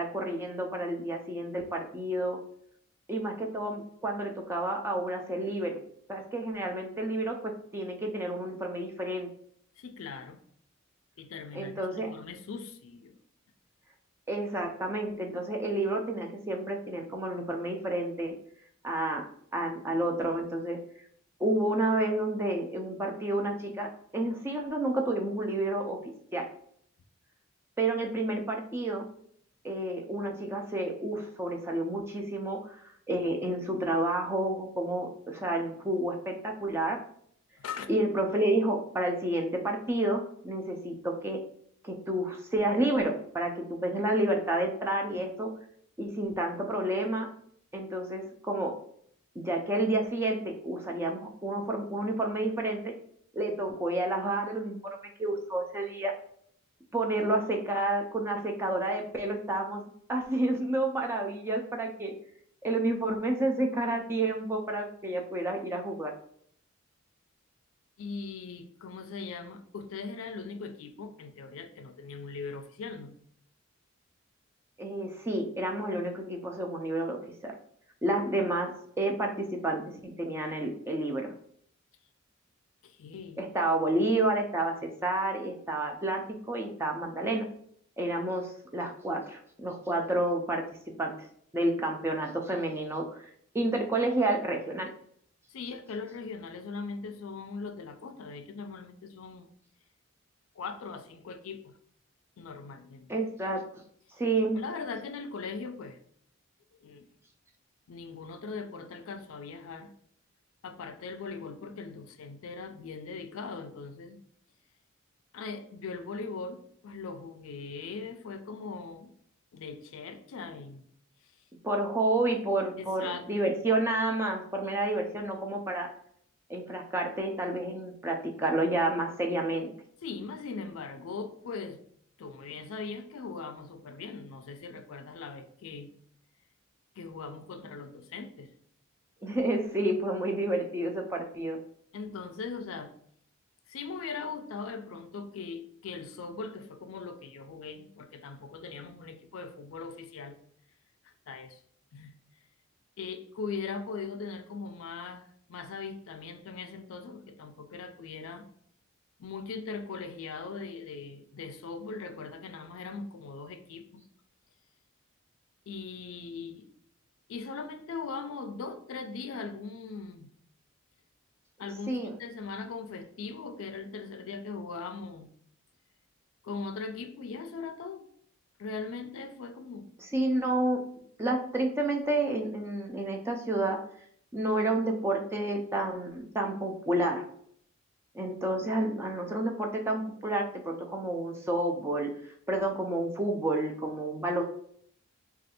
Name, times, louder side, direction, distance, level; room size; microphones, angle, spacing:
voice 1, 0.0-2.4 3.1-5.8 6.1-9.3 11.5-12.1 14.3-18.3 18.8-19.3 19.5-20.8 21.4-26.0 26.3-26.5 27.8-29.1 29.6-37.0 37.9-41.4 41.8-45.5 46.0-47.3 47.7-48.7 49.4-53.0 53.3-56.1 56.9-62.1 62.6-66.1 74.8-77.6 78.0-81.3 83.4-87.5 88.0-90.7 91.0-91.3 91.5-93.3 93.5-94.9 103.1-103.6 104.2-104.6 121.6-125.9 126.5-129.7 139.2-141.6 171.9-172.2 180.0-180.8 181.2-183.8 184.3-187.2 188.1-192.1 192.5-194.4, right 1 dB, 10° right, 0.3 m, -30 dB
voice 2, 9.8-10.4 11.2-13.1 37.6-37.9 68.0-73.2 82.8-83.4 95.5-99.5 100.6-101.7 102.4-103.1 104.5-106.0 106.8-107.1 107.9-109.9 110.6-114.2 115.3-119.1 119.5-120.8 122.8-123.3 130.0-131.8 132.2-135.9 137.0-138.5 141.9-142.9 143.7-150.4 151.3-151.6 151.9-152.1 153.0-158.4 159.2-164.0 165.7-166.7 167.3-170.3 171.6-175.3 176.4-178.1 178.6-179.9, left 4 dB, 80° left, 0.4 m, -40 dB
3.1 x 2.3 x 2.9 m
head